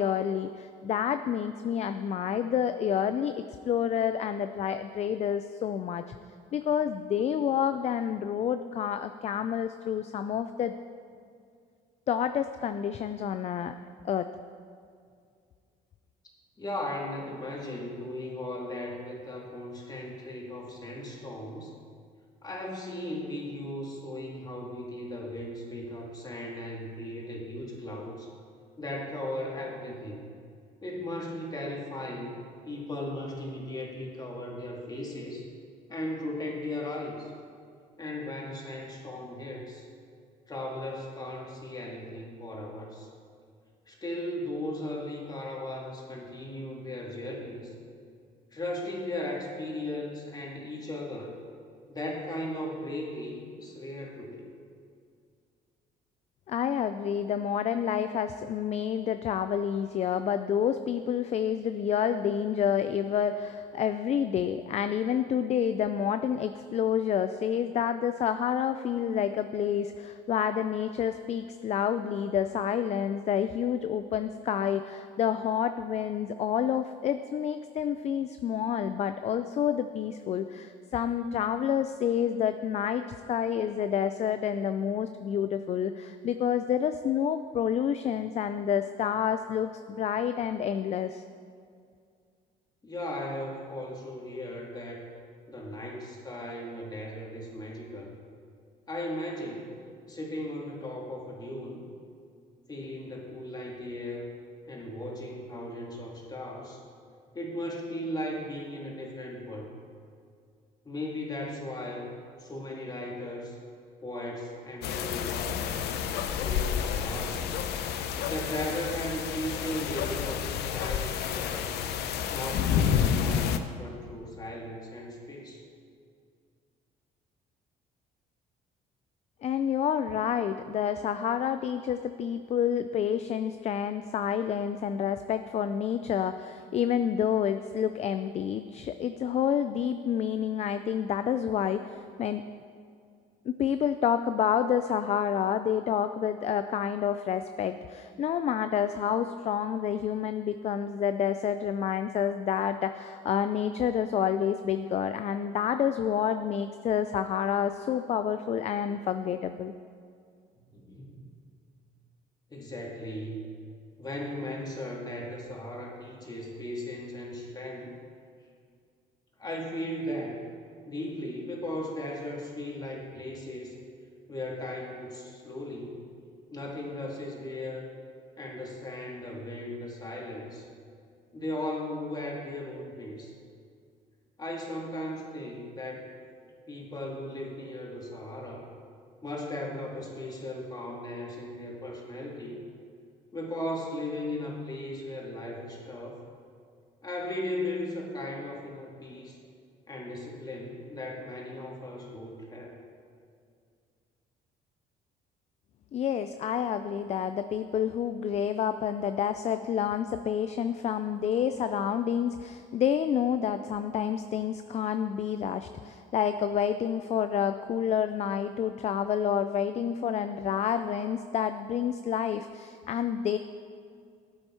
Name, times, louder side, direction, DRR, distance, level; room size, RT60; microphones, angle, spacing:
voice 1, 0.0-3.3 3.7-6.0 6.5-10.7 12.1-13.8 14.0-14.3 56.5-91.2 129.4-142.4 143.5-159.7 205.9-223.4, left 9 dB, 40° left, 10 dB, 0.4 m, -29 dB
voice 2, 16.6-21.7 22.4-28.3 28.8-30.2 30.8-32.3 32.6-35.5 35.9-37.3 38.0-39.9 40.5-43.1 43.9-47.7 48.5-51.4 51.9-54.4 92.8-95.1 95.5-98.1 98.9-99.8 100.1-101.9 102.7-104.3 104.7-106.8 107.3-109.7 110.9-113.6 114.0-115.8 116.3-117.4 118.3-121.8 122.3-125.6 160.7-161.3 162.5-163.5 164.0-168.0 169.4-170.4 170.9-173.8 174.3-176.0 176.5-177.9 178.4-180.7 181.3-183.3 184.4-186.1 186.7-188.7 189.2-192.6 193.3-196.2 197.0-199.4 199.9-202.8, left 1 dB, 25° left, -1 dB, 2.2 m, -37 dB
sound 1, 114.8-123.6, left 8 dB, 75° left, 0.7 m, -30 dB
13.0 x 8.8 x 4.5 m, 2.2 s
cardioid pair, 110°, 17 cm